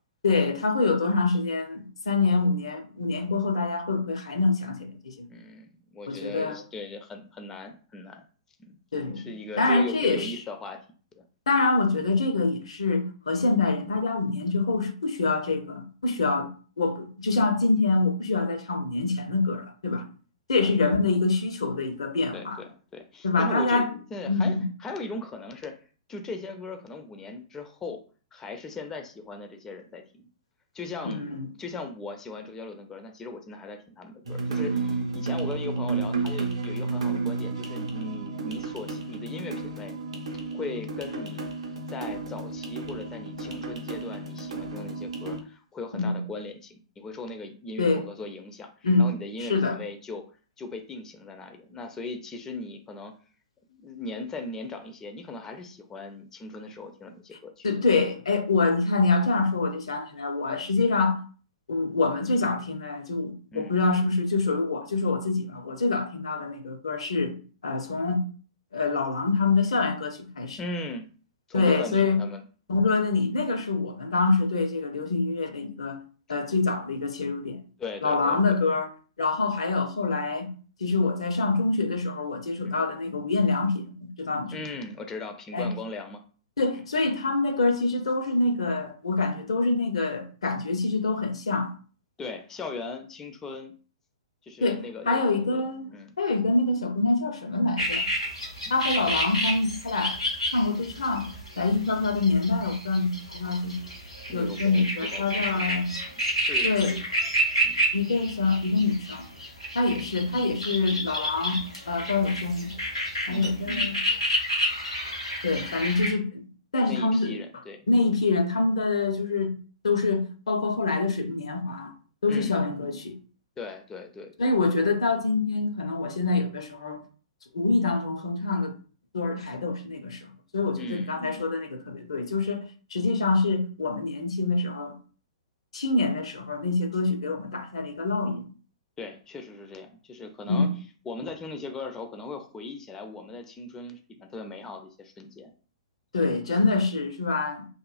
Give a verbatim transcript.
对，它会有多长时间？三年、五年，五年过后，大家会不会还能想起来这些东西？嗯，我我觉得觉得对，很很难很难，嗯，对，是一个是个当然这有有意思也是，的话题。当然我觉得这个也是和现代人，大家五年之后是不需要这个，不需要，我不，就像今天我不需要再唱五年前的歌了，对吧？这也是人们的一个需求的一个变对对化，对，对吧？但是我觉得大家，现在还嗯，还有一种可能是，就这些歌可能五年之后还是现在喜欢的这些人在听，就像嗯，就像我喜欢周杰伦的歌，那其实我现在还在听他们的歌。就是以前我跟一个朋友聊，他就有一个很好的观点，就是你你所你的音乐品味会跟你在早期或者在你青春阶段你喜欢听的那些歌会有很大的关联性，你会受那个音乐风格对，所影响，然后你的嗯，音乐品是的，味就就被定型在那里了。那所以其实你可能年再年长一些，你可能还是喜欢你青春的时候听的那些歌曲。对对，哎，我你看你要这样说，我就想起来，我实际上，我我们最早听的就我不知嗯道是不是就属于我，就说我自己吧，我最早听到的那个歌是呃从呃老狼他们的校园歌曲开始，嗯，同桌对，的所以你他们，同桌的你那个是我们当时对这个流行音乐的一个呃最早的一个切入点，对对老狼的对对，歌儿，然后还有后来，其实我在上中学的时候，我接触到的那个无印良品，我不知道你知不知道？嗯，我知道瓶罐光良嘛。对，所以他们的歌其实都是那个，我感觉都是那个感觉，其实都很像。对，校园青春就是那对，个那个还有一个，风格。嗯，还有一个那个小姑娘叫什么来着？她和老狼他们他俩唱过对唱，在一飘飘的年代，我不知道你知道是有一个女的，她叫是对一个小一个女生，她也是她也是老狼呃高晓松，还有一个对，反正就是，但那一是他们是批人，对，那一批人，他们的就是都是包括后来的《水木年华》，都是校嗯，园歌曲。对对对对，所以我觉得到今天，可能我现在有的时候无意当中哼唱的多少台都是那个时候。所以我觉得你刚嗯才说的那个特别对，就是实际上是我们年轻的时候、青年的时候，那些歌曲给我们打下了一个烙印。对，确实是这样。就是可能嗯，我们在听那些歌的时候，可能会回忆起来我们在青春里面特别美好的一些瞬间。对，真的是是吧？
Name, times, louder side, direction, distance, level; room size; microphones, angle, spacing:
voice 1, 0.2-5.3 6.1-6.6 8.9-9.3 9.6-10.3 11.5-16.5 16.8-20.1 20.5-22.6 23.2-23.9 24.3-24.6 31.0-31.5 45.9-46.2 47.8-48.1 48.8-49.1 49.4-49.8 57.6-61.2 61.7-67.4 67.6-68.2 68.7-70.6 71.5-72.2 72.7-76.0 76.3-77.6 78.0-78.9 79.2-80.5 80.8-84.6 85.5-85.7 86.6-91.7 94.6-95.9 96.2-98.1 98.7-100.2 100.5-101.3 101.6-103.8 104.3-105.9 106.6-107.0 107.9-109.3 109.7-112.7 113.3-114.0 115.4-116.5 116.7-117.4 117.9-119.5 119.8-121.9 122.2-123.1 124.4-127.0 127.5-128.7 129.1-132.6 132.9-134.9 135.7-138.5 140.5-140.7 146.1-147.7, left 3 dB, 65° left, 0.5 m, -25 dB
voice 2, 5.3-8.2 8.6-8.8 9.2-10.9 11.2-11.3 20.6-21.1 22.3-22.5 22.9-23.9 24.1-25.8 26.1-28.0 28.3-30.0 30.7-31.2 31.6-39.9 40.3-41.4 41.9-50.2 50.6-53.1 53.7-57.7 63.5-63.7 70.6-71.1 71.5-72.4 77.8-78.4 82.6-82.9 84.5-86.2 86.7-86.8 92.2-93.7 94.4-95.6 95.9-96.1 98.7-98.8 104.3-104.9 105.1-105.5 106.1-106.8 107.6-107.8 109.8-110.2 113.3-113.7 116.9-117.9 122.3-122.6 123.6-124.5 130.8-131.2 139.0-140.7 141.1-145.5, left 3 dB, 15° left, 0.4 m, -38 dB
sound 1, 34.2-45.4, right 3 dB, 65° right, 0.7 m, -32 dB
sound 2, 97.8-116.1, equal, 85° left, 1.2 m, -30 dB
2.9 x 2.3 x 2.3 m
figure-of-eight pair, 110°, 3 cm